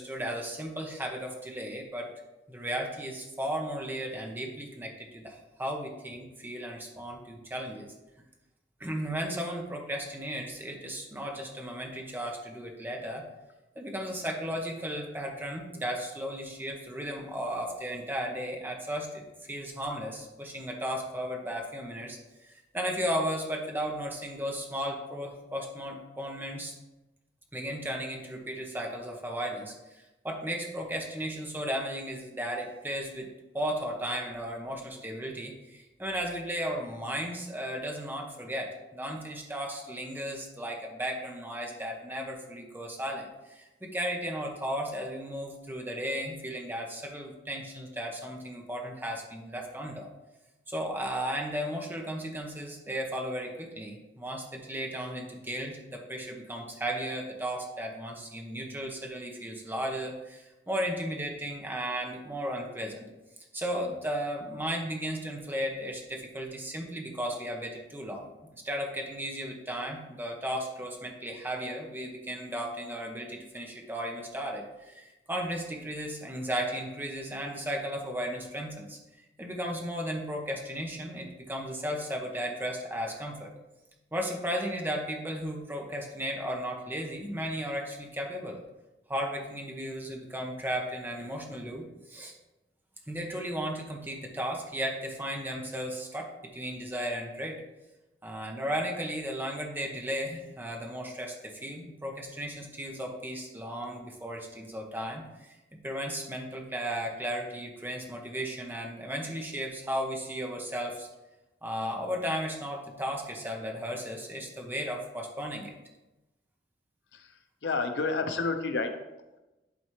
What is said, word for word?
understood as a simple habit of delay, but the reality is far more layered and deeply connected to the, how we think, feel, and respond to challenges. When someone procrastinates, it is not just a momentary charge to do it later. It becomes a psychological pattern that slowly shapes the rhythm of their entire day. At first, it feels harmless, pushing a task forward by a few minutes, then a few hours, but without noticing those small pro- postponements begin turning into repeated cycles of avoidance. What makes procrastination so damaging is that it plays with both our time and our emotional stability. Even as we delay, our minds uh, does not forget. The unfinished task lingers like a background noise that never fully goes silent. We carry it in our thoughts as we move through the day, feeling that subtle tensions that something important has been left undone. So, uh, and the emotional consequences they follow very quickly. Once the delay turns into guilt, the pressure becomes heavier. The task that once seemed neutral suddenly feels larger, more intimidating, and more unpleasant. So, the mind begins to inflate its difficulty simply because we have waited too long. Instead of getting easier with time, the task grows mentally heavier. We begin doubting our ability to finish it or even start it. Confidence decreases, anxiety increases, and the cycle of avoidance strengthens. It becomes more than procrastination, it becomes a self sabotage dressed as comfort. What's surprising is that people who procrastinate are not lazy, many are actually capable. Hardworking individuals who become trapped in an emotional loop. They truly want to complete the task, yet they find themselves stuck between desire and dread. And ironically, the longer they delay, uh, the more stressed they feel. Procrastination steals our peace long before it steals our time. It prevents mental cla- clarity, drains motivation, and eventually shapes how we see ourselves. Uh, over time, it's not the task itself that hurts us, it's the weight of postponing it. Yeah, you're absolutely right.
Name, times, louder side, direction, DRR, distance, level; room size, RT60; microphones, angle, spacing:
voice 1, 0.0-2.1 2.5-7.9 8.8-13.2 13.7-26.7 27.5-29.7 30.2-33.3 33.5-50.1 50.7-63.1 63.5-79.0 79.4-83.5 84.1-88.6 89.1-92.3 93.1-97.6 98.2-105.5 105.8-111.1 111.6-115.7, equal, 10° right, 1 dB, 1.0 m, -35 dB
voice 2, 117.1-118.9, left 3 dB, 80° left, 7 dB, 0.7 m, -30 dB
11.0 x 4.1 x 3.3 m, 1.0 s
head